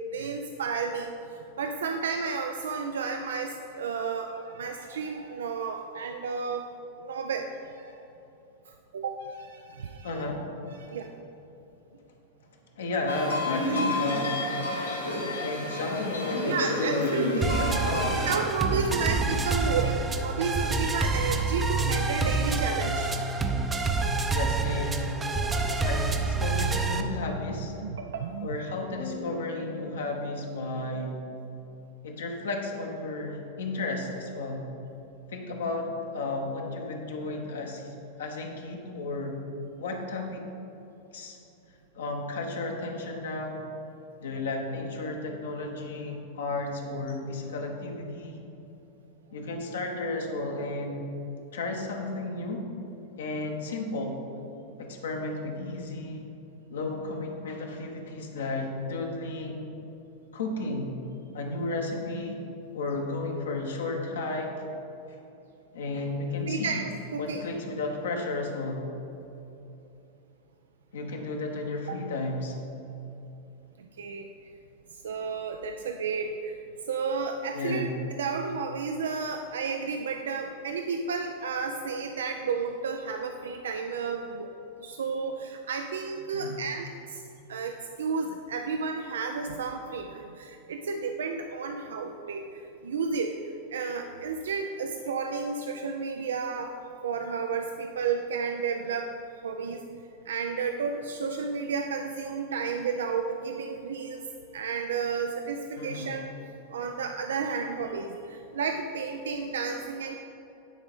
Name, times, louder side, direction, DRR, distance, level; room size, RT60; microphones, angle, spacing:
voice 1, 0.1-6.7 7.0-8.0 8.7-10.1 10.8-11.1 15.3-15.5 16.5-17.8 18.3-23.1 27.8-28.6 66.5-67.4 71.9-72.0 73.8-74.5 74.9-76.6 76.9-77.9 78.2-84.5 84.8-93.4 93.7-96.7 97.0-99.1 99.4-99.8 100.3-104.3 104.5-106.2 106.7-110.1, right 5 dB, 65° right, 5 dB, 0.4 m, -32 dB
voice 2, 10.0-10.6 12.7-14.4 15.3-16.6 16.9-17.3 17.8-18.1 18.9-19.1 24.3-25.1 25.8-27.8 28.4-31.2 32.0-34.7 35.3-39.3 39.8-40.4 41.1-41.4 41.9-43.6 44.2-48.4 49.3-51.0 51.5-52.6 53.2-54.2 54.8-56.2 56.7-59.6 60.3-60.9 61.3-62.4 62.7-64.5 65.7-66.8 67.2-68.8 70.9-72.6 77.5-77.9 86.3-86.6 105.8-106.2, left 2 dB, 65° left, 2 dB, 1.1 m, -33 dB
sound 1, 13.1-18.4, left 1 dB, 85° left, 1.9 m, -30 dB
sound 2, 17.4-27.0, right 3 dB, 15° right, 0.6 m, -27 dB
sound 3, 29.0-31.5, left 1 dB, 20° left, 0.6 m, -43 dB
9.9 x 4.9 x 5.4 m, 2.9 s
figure-of-eight pair, 90°, 0 cm